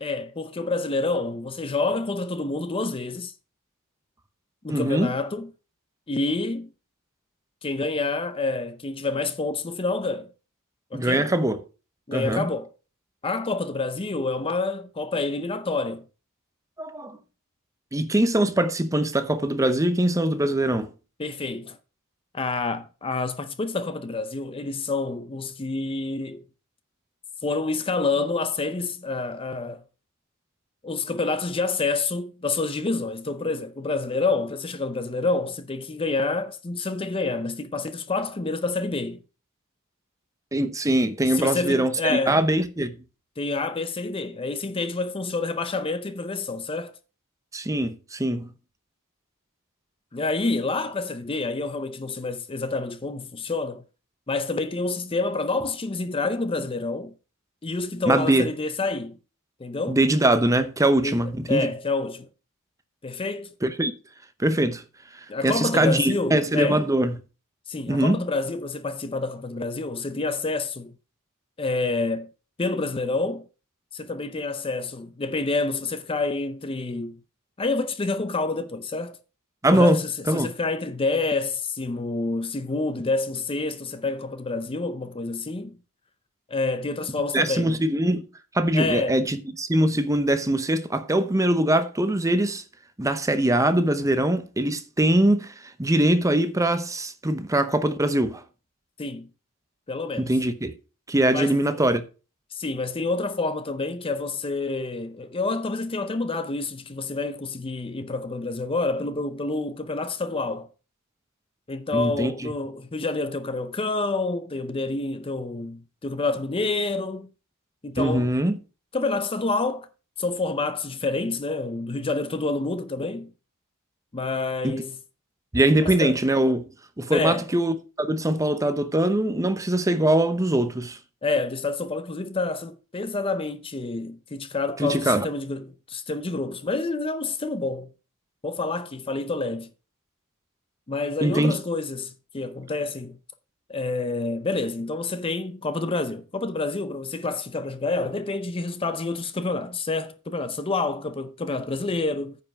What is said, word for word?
É, porque o Brasileirão, você joga contra todo mundo duas vezes no Uhum. campeonato e quem ganhar, é, quem tiver mais pontos no final ganha. Ganha, Ok? acabou. Ganha, Aham. acabou. A Copa do Brasil é uma Copa eliminatória. E quem são os participantes da Copa do Brasil e quem são os do Brasileirão? Perfeito. A, as participantes da Copa do Brasil, eles são os que foram escalando as séries, a- a- os campeonatos de acesso das suas divisões. Então, por exemplo, o Brasileirão, para você chegar no Brasileirão, você tem que ganhar, você não tem que ganhar, mas tem que passar entre os quatro primeiros da Série B. Tem- sim, tem o Se você, Brasileirão Série A, é, B e C. tem A, B, C e D. Aí você entende como é que funciona rebaixamento e progressão, certo? Sim, sim. E aí, lá para a Série D, aí eu realmente não sei mais exatamente como funciona, mas também tem um sistema para novos times entrarem no Brasileirão e os que estão Na lá na Série D. D sair. D Entendeu? de dado, né? Que é a última. É, Entendi. que é a última. Perfeito? Perfeito. Perfeito. A Tem essa Copa do escadinha, né? Brasil, Esse é. elevador. Sim, a Copa do Uhum. Brasil, para você participar da Copa do Brasil, você tem acesso é, pelo Brasileirão. Você também tem acesso, dependendo, se você ficar entre. Aí eu vou te explicar com calma depois, certo? Tá Por exemplo, se, bom, se tá você bom. ficar entre décimo segundo e décimo sexto, você pega a Copa do Brasil, alguma coisa assim. É, tem outras formas Décimo também. segundo, rapidinho, é é É, de décimo segundo e décimo sexto até o primeiro lugar, todos eles da Série A do Brasileirão, eles têm direito aí para para a Copa do Brasil. sim, pelo menos. Entendi, que que é a de Mas eliminatória. sim, mas tem outra forma também, que é você. Eu talvez eles tenham até mudado isso, de que você vai conseguir ir para a Copa do Brasil agora pelo, pelo, pelo campeonato estadual. Então, Entendi. no Rio de Janeiro tem o Cariocão, tem o Mineirinho, tem o, tem o Campeonato Mineiro. Então, Uhum. campeonato estadual são formatos diferentes, né? O do Rio de Janeiro todo ano muda também, Ente- mas. E é mas independente, né? O, o formato é, que o Estado de São Paulo está adotando não precisa ser igual ao dos outros. é, do estado de São Paulo, inclusive, está sendo pesadamente criticado por causa do Criticado. sistema de, gru- do sistema de grupos. Mas é um sistema bom. Vou falar aqui, falei tô leve. Mas aí outras Entendi. coisas que acontecem. é, beleza, então você tem Copa do Brasil. Copa do Brasil, para você classificar para jogar ela, depende de resultados em outros campeonatos, certo? Campeonato estadual, campe- campeonato brasileiro.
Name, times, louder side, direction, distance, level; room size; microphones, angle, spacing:
voice 1, 0.0-3.3 4.6-5.5 6.1-6.7 7.6-10.3 10.9-11.3 12.1-12.7 13.2-16.0 21.2-21.8 22.3-26.4 27.4-29.8 30.8-39.2 41.3-42.4 43.4-46.9 50.1-53.8 54.3-57.1 57.6-59.2 59.6-60.0 61.0-62.3 63.0-63.5 65.3-66.8 67.7-70.9 71.6-72.3 72.6-73.5 73.9-77.2 77.6-79.2 79.7-85.8 86.5-87.8 88.7-89.2 99.0-99.3 99.9-100.3 101.3-101.5 102.5-110.7 111.7-117.3 117.8-118.3 118.9-119.9 120.2-123.3 124.1-125.0 125.8-126.1 127.1-127.4 131.2-137.9 138.4-139.7 140.9-143.2 143.7-152.4, left 3 dB, 25° left, 0.6 m, -28 dB
voice 2, 4.7-5.1 10.9-11.6 12.1-12.5 16.8-17.2 17.9-20.9 40.5-42.9 47.5-48.5 58.1-58.5 59.9-61.7 63.6-63.9 64.4-64.8 65.1-67.1 67.9-68.2 79.6-80.0 80.3-80.5 87.3-88.3 88.5-92.6 93.0-98.4 100.2-100.7 101.1-102.0 111.9-112.5 118.0-118.6 124.6-124.8 125.5-126.7 127.0-131.0 134.8-135.3 141.2-141.5, right 1 dB, 15° right, 0.8 m, -22 dB
9.3 x 5.6 x 5.2 m
head